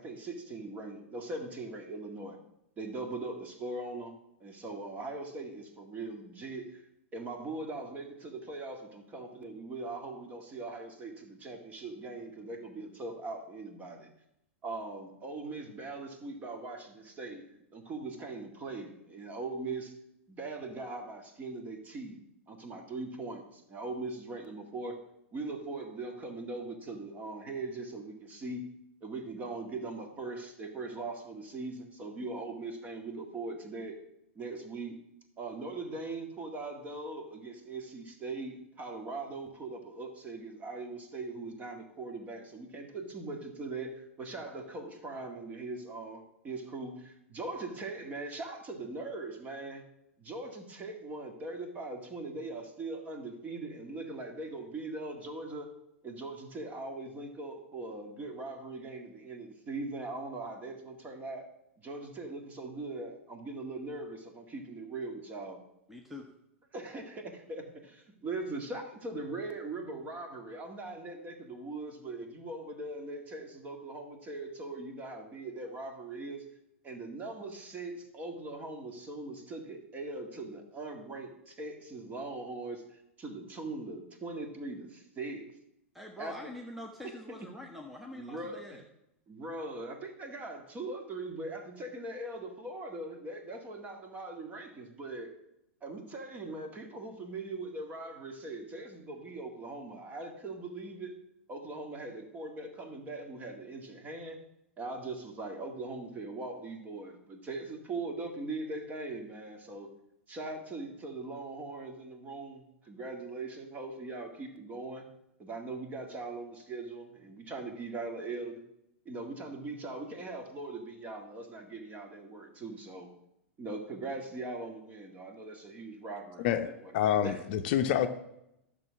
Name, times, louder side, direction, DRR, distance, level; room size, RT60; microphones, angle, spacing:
voice 1, 0.0-2.4 2.8-6.8 7.1-14.1 14.6-19.9 20.3-22.2 22.5-25.0 25.3-28.7 29.0-34.0 34.4-35.0 35.4-49.8 50.2-55.7 56.0-61.5 61.8-65.6 66.7-76.5 76.8-85.5 86.2-86.5 87.0-87.5 88.1-88.7 89.3-95.3 95.8-101.2 101.5-104.4 104.8-109.9 110.3-115.1 115.4-118.6 119.1-123.1 123.6-126.9 127.2-127.4, right 2 dB, 25° right, 5 dB, 2.0 m, -40 dB
voice 2, 65.9-66.3 85.9-88.8, left 1 dB, 5° right, 2 dB, 1.2 m, -45 dB
voice 3, 126.9-128.1, left 10 dB, 45° left, 8 dB, 0.8 m, -27 dB
13.5 x 6.9 x 6.1 m, 0.83 s
figure-of-eight pair, 95°, 7 cm